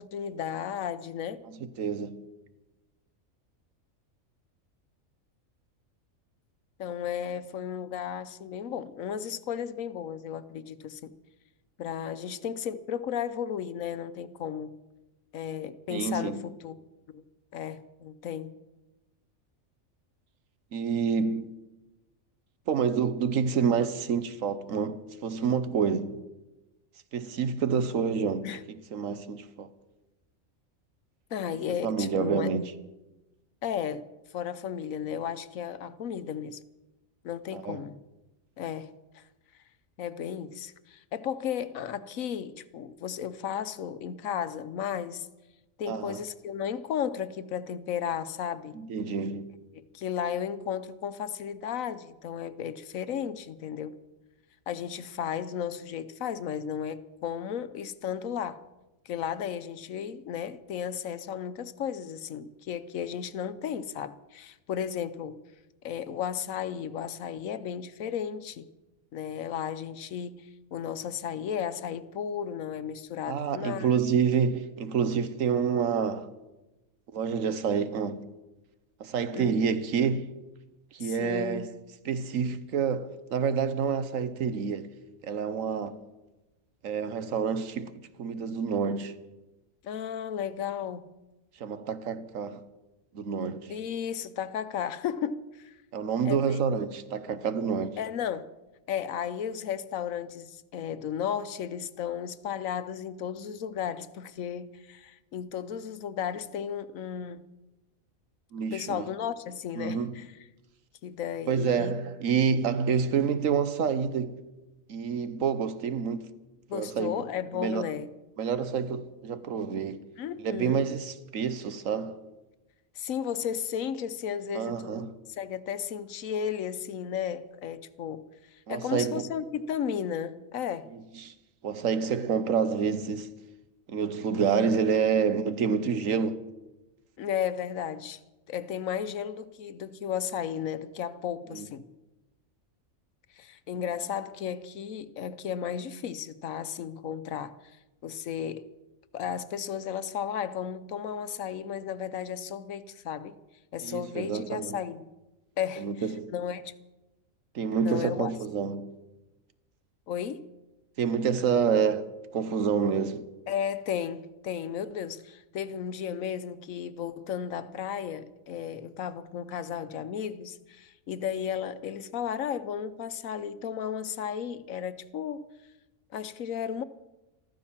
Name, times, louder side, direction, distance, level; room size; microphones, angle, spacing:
voice 1, 0.0-1.4 6.8-11.1 11.8-14.7 15.3-16.8 17.1-17.2 17.5-18.5 28.4-28.6 31.3-32.5 33.6-34.1 34.3-36.6 37.2-38.0 38.6-39.2 40.0-45.3 45.8-48.8 49.7-54.0 54.7-58.6 59.1-65.4 65.8-68.7 69.1-74.0 79.3-79.6 81.0-81.7 89.8-91.0 93.7-95.7 96.2-96.6 98.0-98.5 98.9-107.4 108.7-110.3 111.0-111.9 116.7-118.1 120.2-120.8 123.0-125.0 125.4-128.2 128.5-130.9 137.2-138.2 138.5-141.9 143.4-147.5 148.0-148.7 149.1-153.4 153.7-155.0 155.6-155.9 156.3-156.7 157.8-158.3 160.1-160.4 163.5-175.5 176.1-176.8, left 8 dB, 75° left, 1.2 m, -34 dB
voice 2, 1.6-2.2 15.9-16.4 20.7-21.5 22.7-26.1 27.1-29.7 31.8-32.7 37.5-37.8 45.9-46.2 48.7-49.5 73.3-76.3 77.1-78.2 79.0-80.2 80.9-81.7 82.0-84.9 85.2-85.9 86.8-87.9 88.2-89.1 91.6-92.6 93.1-93.7 95.9-98.0 108.5-109.1 109.8-110.2 111.5-114.3 114.9-116.2 116.7-117.1 117.5-117.9 118.4-120.0 120.4-122.2 124.5-125.1 128.7-129.3 130.9-131.3 131.6-133.3 133.9-136.4 141.5-141.7 153.8-154.8 155.8-156.3 157.5-158.9 161.0-162.1 162.3-163.2, right 6 dB, 70° right, 1.4 m, -28 dB
14.5 x 14.0 x 7.3 m
omnidirectional pair, 1.4 m